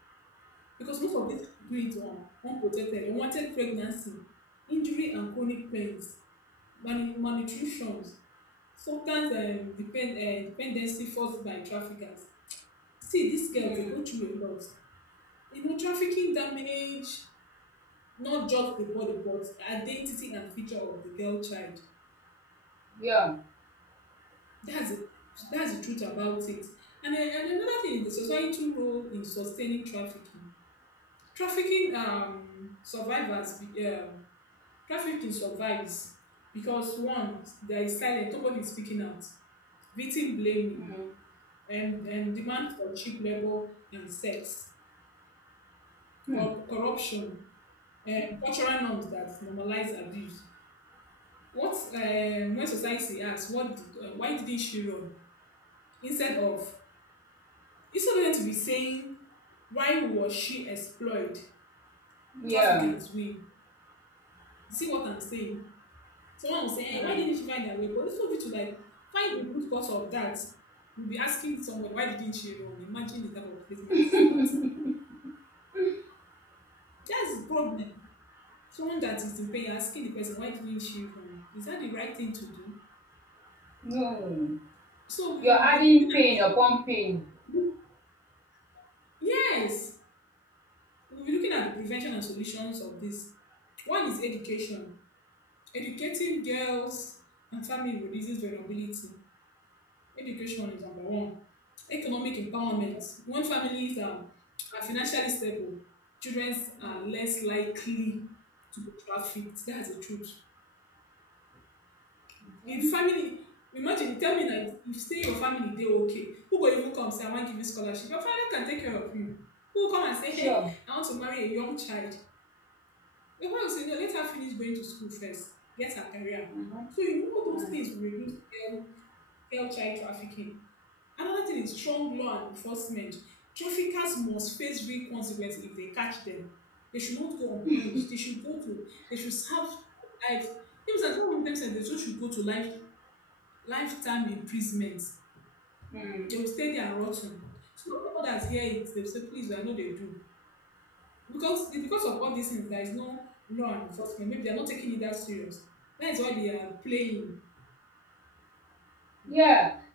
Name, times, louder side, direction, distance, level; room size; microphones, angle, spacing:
voice 1, 0.8-4.2 4.7-6.1 6.8-8.1 8.8-12.2 13.1-14.7 15.5-17.2 18.2-21.7 24.6-25.0 25.4-26.7 27.0-30.5 31.4-34.2 34.9-36.1 36.5-39.3 39.9-40.9 41.7-44.5 46.3-47.4 48.0-50.4 51.5-55.1 56.0-56.8 57.9-59.3 59.7-61.4 62.5-63.5 64.7-65.6 66.4-68.8 69.1-70.5 71.0-73.9 77.0-78.0 78.7-82.8 85.0-86.2 87.5-87.7 89.2-89.9 91.1-93.3 93.9-94.9 95.7-97.1 97.5-99.2 100.1-101.4 101.9-104.3 104.7-105.8 106.2-108.4 108.7-110.3 112.7-113.5 113.7-119.5 119.7-122.2 123.4-125.4 125.8-126.5 127.0-129.0 129.5-130.7 131.2-136.5 136.9-139.8 140.2-140.6 140.9-142.9 143.6-145.1 146.3-147.5 147.9-150.2 151.3-155.6 156.0-157.4 159.2-159.4, left 1 dB, 70° left, 5.6 m, -33 dB
voice 2, 13.6-14.0 22.9-23.3 40.8-41.1 46.3-46.5 62.3-62.9 66.9-67.2 73.9-74.9 75.7-76.0 83.8-84.6 85.4-87.2 102.7-102.8 106.8-107.1 112.4-112.9 120.4-120.7 126.5-126.9 127.5-127.8 137.6-138.0 145.9-146.3 159.3-159.7, equal, 15° right, 7.5 m, -25 dB
14.0 x 11.0 x 3.8 m
head